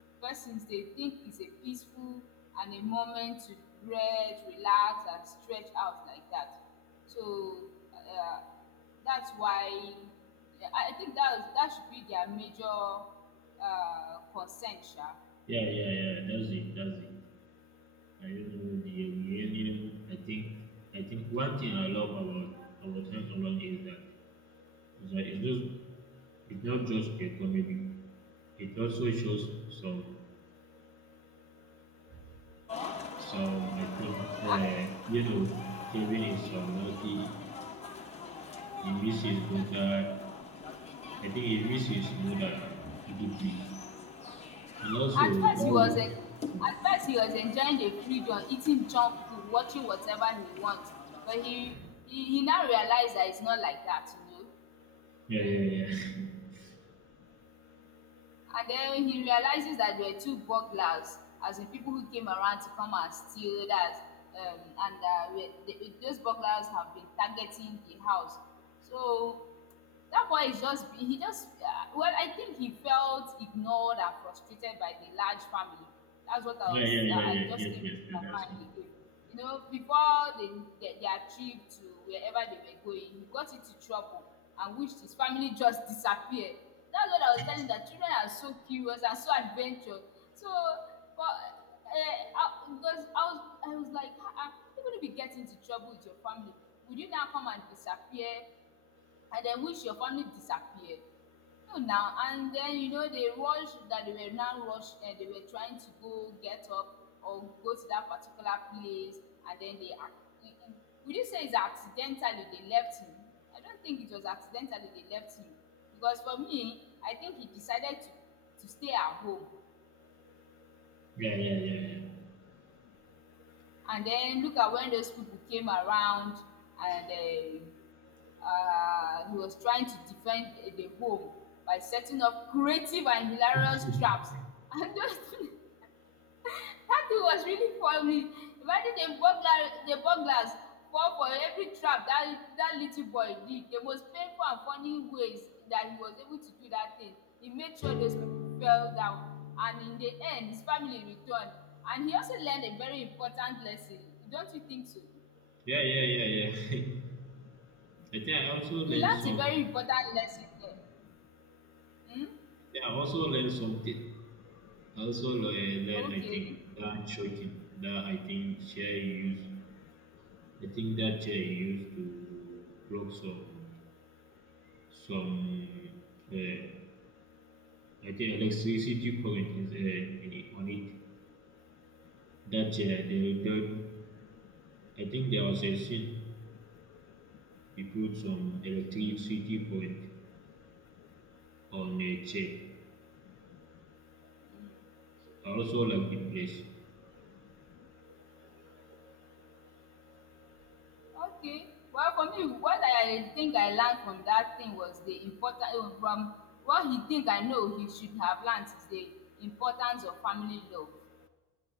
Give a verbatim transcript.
persons dey think is a peaceful and a moment to breathe, relax and stretch out like that. So uh, that's why I think that that should be their major uh, concern sha. Yeah, yeah, yeah. That's it. That's it. I don't know the you know, I think I think one thing I love about about Home Alone is that is that it's just it's not just a comedy. It also shows some some I think uh, you know Kevin is some naughty, he misses his daughter. I think he misses his mother deeply. And also At first he was en- one at first he was enjoying the freedom, eating junk food, watching whatever he wants. But he he, he now realized that it's not like that, you know. yeah, yeah, yeah. And then he realizes that there were two burglars, as in people who came around to come and steal that. Um, and uh, we- the, those burglars have been targeting the house. So that boy is just he just uh, well, I think he felt ignored and frustrated by the large family. That's what I Yeah, yeah, was uh, yeah, I yeah, just yes, came yes, to yes, my that's mind it. again. You know, before they they, they achieved to wherever they were going, he got into trouble and wished his family just disappeared. That's what I was telling, that children are so curious and so adventurous. So, but uh, I, because I was I was like, ah, ah, even if you get into trouble with your family, would you now come and disappear and then wish your family disappeared? No, now and then you know they rush that they were now rush and they were trying to go get up or go to that particular place, and then they ac- e- e- would you say it's accidentally they left him? I don't think it was accidentally they left him, because for me I think he decided to to stay at home. Yeah, yeah, yeah, yeah. And then look at when those people came around, and uh, uh, he was trying to defend uh, the home by setting up creative and hilarious traps. And those that thing was really funny. Imagine the burglar, the burglars fall for every trap that that little boy did. The most painful and funny ways that he was able to do that thing. He made sure those people fell down, and in the end, his family returned. And he also learned a very important lesson. Don't you think so? Yeah, yeah, yeah, yeah. I think I also He learned learned a very some. important lesson there. Hmm? Yeah, I also learned something. I also le- learned. I Okay. think that choking. That I think chair you use. I think that chair you used to block some some. Uh, I think electricity current is uh, in it, on it. That chair. They, they, I think there was a scene. He put some electricity current on a chair. I also like the place. Okay. Well, for me, what I think I learned from that thing was the important uh, from what he think I know he should have learned is the importance of family love.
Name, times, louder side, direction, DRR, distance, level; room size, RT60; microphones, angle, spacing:
voice 1, 0.2-1.1 1.4-2.2 2.5-3.4 3.8-5.2 5.5-6.5 7.2-7.7 7.9-8.4 9.1-10.0 10.6-13.0 13.6-15.1 34.4-34.6 45.2-46.1 46.6-50.8 51.3-51.7 52.1-54.0 54.3-54.4 58.5-61.0 61.4-63.1 63.4-63.9 64.3-65.5 65.8-66.8 67.2-68.3 68.9-69.3 70.1-71.3 71.6-73.2 73.5-74.1 74.6-75.7 76.3-76.8 77.1-77.8 78.1-78.5 79.3-82.5 82.8-83.1 83.3-83.5 83.9-84.0 84.6-84.9 85.2-85.8 86.0-86.5 86.9-90.0 90.4-90.8 91.2-91.5 91.9-94.5 94.8-95.3 95.7-95.8 96.2-96.5 96.9-97.6 97.9-98.4 99.3-100.2 100.5-101.0 101.7-105.8 106.0-106.8 107.2-108.0 108.4-109.1 109.5-110.1 111.1-111.7 112.0-112.8 113.6-114.8 115.1-115.2 116.0-116.7 117.0-118.0 118.8-119.4 123.9-126.3 126.8-127.6 128.4-130.0 130.3-131.2 131.7-134.2 134.7-135.5 136.4-140.5 140.9-145.4 145.7-146.4 146.7-147.1 147.4-148.1 148.6-149.2 149.6-151.5 151.8-153.8 154.3-154.8 158.9-160.8 162.1-162.3 166.0-166.6 194.6-194.7 201.2-201.7 201.9-206.3 206.7-208.6 208.9-209.1 209.4-210.9, left 13 dB, 50° left, 11 dB, 0.6 m, -32 dB
voice 2, 15.5-17.1 18.2-20.7 20.9-24.0 25.0-25.8 26.5-28.0 28.6-30.2 33.2-37.4 38.8-40.2 41.2-43.8 44.8-45.9 46.5-46.6 51.6-51.9 55.3-56.7 76.7-78.6 87.4-87.5 121.2-122.2 126.9-127.0 133.5-134.0 134.3-134.4 148.2-148.3 155.7-157.2 158.1-159.5 162.7-164.1 164.9-166.5 166.8-169.6 170.6-172.6 172.9-173.8 175.1-175.9 176.3-176.7 178.0-180.9 182.5-183.9 185.0-186.2 187.8-190.1 191.7-192.6 195.4-196.7 201.0-201.1, right 2 dB, 30° right, 6 dB, 1.6 m, -34 dB
sound 1, 32.7-51.7, left 5 dB, 20° left, 1.1 m, -44 dB
sound 2, 147.8-155.4, left 12 dB, 70° left, 0.9 m, -43 dB
10.5 x 9.4 x 6.9 m, 1.2 s
cardioid pair, 140°, 36 cm